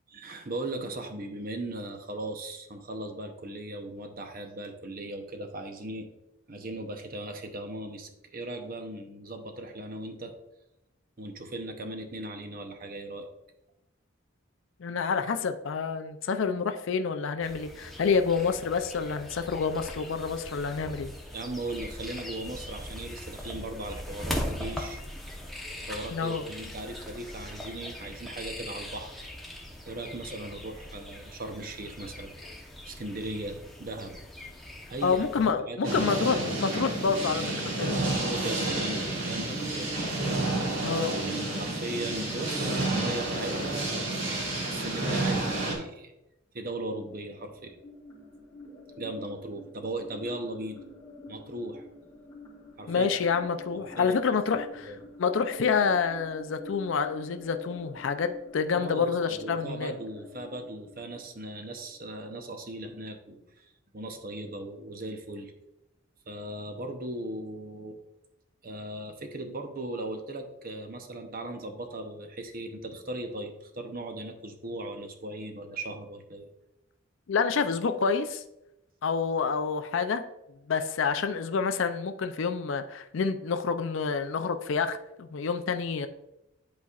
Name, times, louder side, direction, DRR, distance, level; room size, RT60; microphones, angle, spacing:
voice 1, 0.1-6.1 6.5-10.3 11.2-13.3 21.3-25.0 25.8-29.3 29.9-32.3 32.9-34.2 34.9-35.2 35.5-36.5 38.0-40.1 41.2-44.1 44.6-46.1 46.5-47.8 49.0-50.8 51.3-51.9 52.8-53.2 54.0-54.3 54.8-55.0 58.8-63.7 63.9-65.5 66.3-68.0 68.6-76.5, right 1 dB, 45° right, 5 dB, 0.7 m, -38 dB
voice 2, 14.8-21.1 26.1-26.5 35.0-38.0 40.8-41.1 52.9-54.9 55.2-59.9 77.3-78.4 79.0-80.2 80.7-86.1, left 5 dB, 65° left, 8 dB, 0.4 m, -28 dB
sound 1, 17.4-35.5, left 1 dB, ahead, 0.8 m, -40 dB
sound 2, 35.8-45.8, right 2 dB, 65° right, 1.7 m, -30 dB
sound 3, 47.0-62.0, left 2 dB, 20° left, 2.5 m, -48 dB
11.0 x 4.1 x 2.4 m, 0.88 s
head